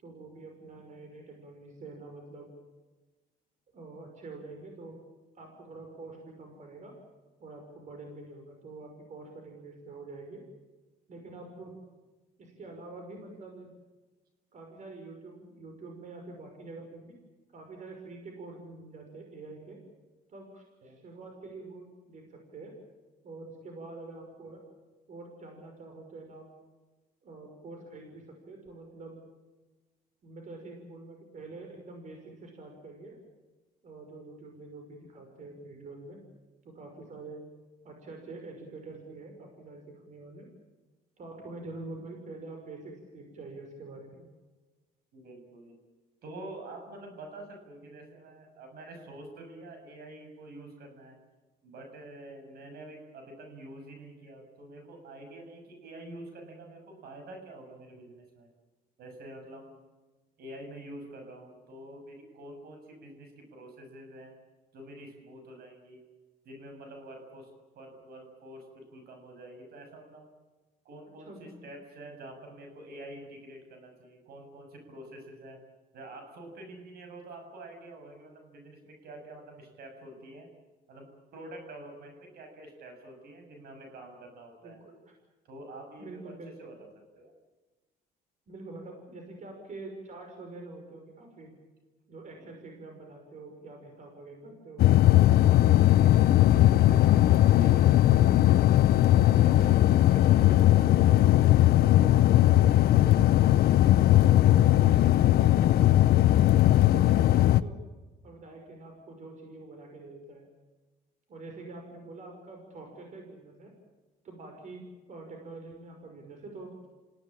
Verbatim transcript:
तो वो भी अपना नए नए टेक्नोलॉजी से है ना मतलब अ, अच्छे हो जाएंगे, तो आपको थोड़ा कॉस्ट भी कम पड़ेगा और आपको बर्डन भी नहीं होगा, तो आपकी कॉस्ट कटिंग भी इससे हो जाएगी। लेकिन अब इसके अलावा भी मतलब काफ़ी सारे यूट्यूब यूट्यूब में या फिर बाकी जगह पे भी काफ़ी सारे फ्री के कोर्स भी मिल जाते हैं एआई के, तो आप शुरुआत के लिए वो देख सकते हैं। और उसके बाद अगर आपको और जानना चाहो तो है ना, आप कोर्स खरीद भी सकते हैं। तो मतलब मैं तो ऐसे ही बोलूँगा कि पहले एकदम बेसिक से स्टार्ट करिए, अ, जो यूट्यूब में जो भी दिखाते हैं वीडियोस में, तो काफ़ी सारे अच्छे अच्छे एजुकेटर्स भी हैं, काफ़ी सारे सिखाने वाले। तो आपको मैं ज़रूर बोलूँगा कि पहले आप बेसिक से सीख जाइए उसके बारे में। बिल्कुल। तो आप मतलब बता सकते हो कि जैसे मैं अब मैंने सोच तो लिया एआई को यूज करना है, बट मैंने अभी अभी तक यूज ही नहीं किया, तो मेरे को आइडिया नहीं कि एआई यूज करने का मेरे को फायदा क्या होगा मेरे बिजनेस में। जैसे मतलब एआई में यूज कर रहा हूँ तो मेरी कौन कौन सी बिजनेस की प्रोसेसेस हैं जो मेरी स्मूथ हो जाएंगी, जिनमें मतलब वर्कफोर्स पर वर्कफोर्स बिल्कुल कम हो जाएगी। तो ऐसा मतलब कौन कौन अच्छा से तो स्टेप्स हैं जहाँ पर मेरे को एआई इंटीग्रेट करना चाहिए, कौन कौन से प्रोसेसेस हैं। जहाँ आप सॉफ्टवेयर इंजीनियर हो तो आपको आइडिया होगा कि मतलब बिजनेस में क्या क्या मतलब स्टेप्स होती हैं, मतलब प्रोडक्ट डेवलपमेंट में क्या क्या स्टेप्स होती हैं जिनमें हमें काम करना होता है। बिल्कुल तो आप ये मेरे को बिल्कुल अच्छे से बिल्कुल बता सकते हो। बिल्कुल मतलब जैसे कि आपके चार्ट्स वगैरह होते होंगे काफ़ी, जो एक्सेल शीट में आप बनाते हो कि आप हिसाब वगैरह करते हो, और डायरेक्ट है ना आपको जो चाहिए वो बना के दे देता है। और जैसे कि आपने बोला आपका सॉफ्टवेयर का ही बिजनेस है, तो बाकी टेक्नोलॉजी में आपका बिजनेस है, तो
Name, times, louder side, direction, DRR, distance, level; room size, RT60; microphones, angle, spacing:
voice 1, 0.0-2.5 3.7-5.0 5.3-6.9 7.4-10.4 11.1-11.7 12.4-13.7 14.5-17.2 17.5-19.8 20.3-22.7 23.2-24.6 25.1-26.5 27.2-29.2 30.2-33.2 33.8-36.2 36.6-37.4 37.8-40.5 41.2-44.2 71.2-71.5 84.6-85.1 86.0-86.7 88.5-91.5 92.1-94.8 95.4-95.7 96.2-98.8 99.3-103.5 104.1-105.9 106.2-107.8 108.2-110.5 111.3-113.7 114.2-116.7, right 3 dB, 45° right, 3 dB, 5.8 m, -46 dB
voice 2, 45.1-45.8 46.2-51.2 51.6-58.5 59.0-59.8 60.4-64.4 64.7-66.0 66.4-67.5 67.8-70.3 70.8-75.6 75.9-80.5 80.9-84.8 85.4-86.3 86.6-86.9 87.2-87.3 92.4-92.5, right 1 dB, 65° right, 4 dB, 7.3 m, -47 dB
sound 1, 94.8-107.6, left 14 dB, 65° left, 0.8 m, -19 dB
28.0 x 17.0 x 8.9 m, 1.2 s
cardioid pair, 110°, 17 cm